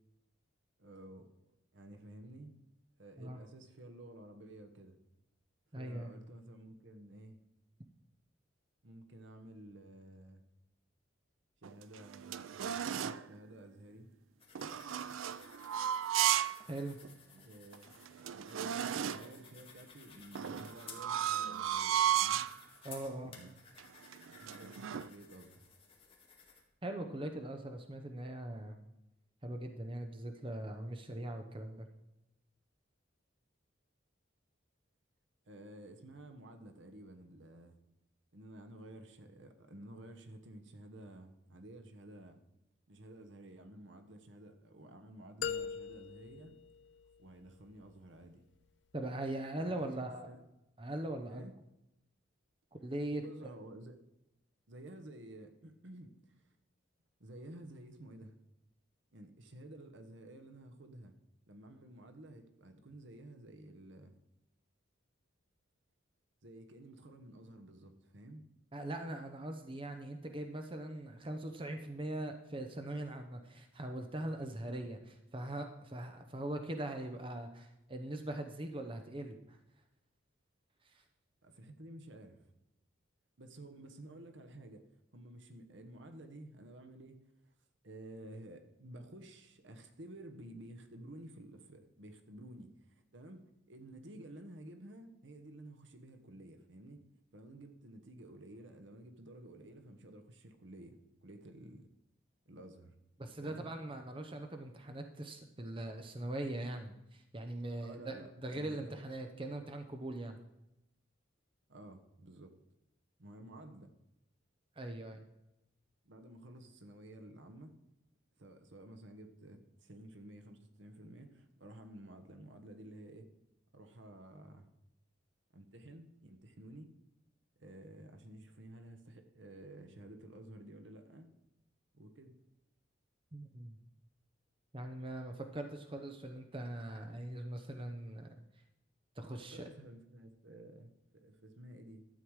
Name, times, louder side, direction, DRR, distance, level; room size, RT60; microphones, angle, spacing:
voice 1, 0.8-1.3 1.7-2.6 3.0-5.0 5.7-7.4 8.8-10.4 11.6-12.6 13.3-14.1 17.4-17.9 18.3-22.5 24.3-25.6 35.5-37.8 38.3-42.4 42.9-46.6 47.2-48.4 49.6-50.5 51.3-51.6 53.2-54.0 54.7-56.6 57.2-58.3 59.1-61.2 61.5-64.2 66.4-68.4 81.4-82.5 83.4-84.9 85.1-87.3 87.8-97.0 97.3-101.9 102.5-102.9 103.4-103.7 107.8-109.0 111.7-112.5 113.2-113.9 116.0-117.8 118.4-123.3 123.7-124.7 125.5-126.9 127.6-131.3 131.9-132.3 139.4-142.1, right 1 dB, 65° right, 7 dB, 1.1 m, -52 dB
voice 2, 5.7-6.1 16.7-17.0 22.8-23.3 26.8-28.8 29.4-31.9 48.9-50.3 50.8-51.5 52.7-53.5 68.7-79.6 80.8-81.0 103.2-110.4 114.8-115.2 133.3-133.8 134.7-138.3 139.2-139.6, right 1 dB, 25° right, 5 dB, 0.8 m, -41 dB
sound 1, 11.6-13.3 14.5-16.6 17.0-17.1 17.7-17.8 18.0-19.4 20.3-22.6 23.2-23.5 23.8-25.1, right 10 dB, 85° right, 0.4 m, -34 dB
sound 2, 14.4-26.6, left 5 dB, 30° left, 1.9 m, -57 dB
sound 3, 45.4-47.5, left 7 dB, 65° left, 0.4 m, -41 dB
12.0 x 7.9 x 4.8 m, 0.86 s
head